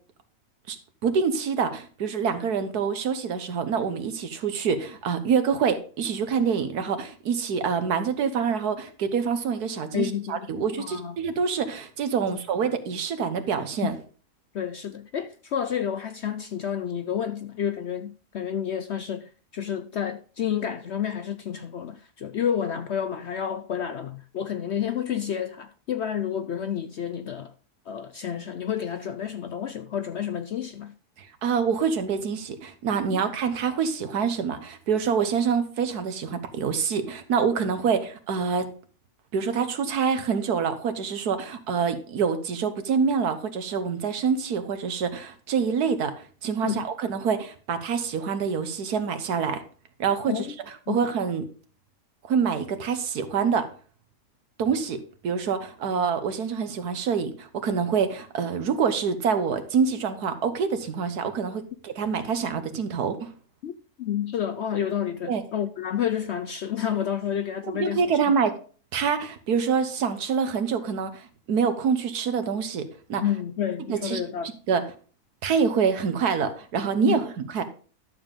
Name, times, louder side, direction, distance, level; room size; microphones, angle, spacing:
voice 1, 1.0-13.9 31.2-38.7 39.3-49.6 50.0-50.5 50.9-51.4 52.3-53.7 54.6-63.3 65.3-65.4 67.7-68.5 68.9-73.2 73.9-74.2 74.7-74.8 75.4-77.3 77.5-77.6, right 6 dB, 80° right, 1.6 m, -26 dB
voice 2, 9.9-10.5 10.8-11.2 13.8-13.9 14.5-27.5 27.9-30.9 33.1-33.2 46.6-46.9 50.3-50.6 50.9-51.0 63.6-63.7 64.0-68.0 73.2-74.5 77.0-77.2, left 9 dB, 65° left, 0.7 m, -30 dB
11.5 x 7.0 x 3.7 m
omnidirectional pair, 1.6 m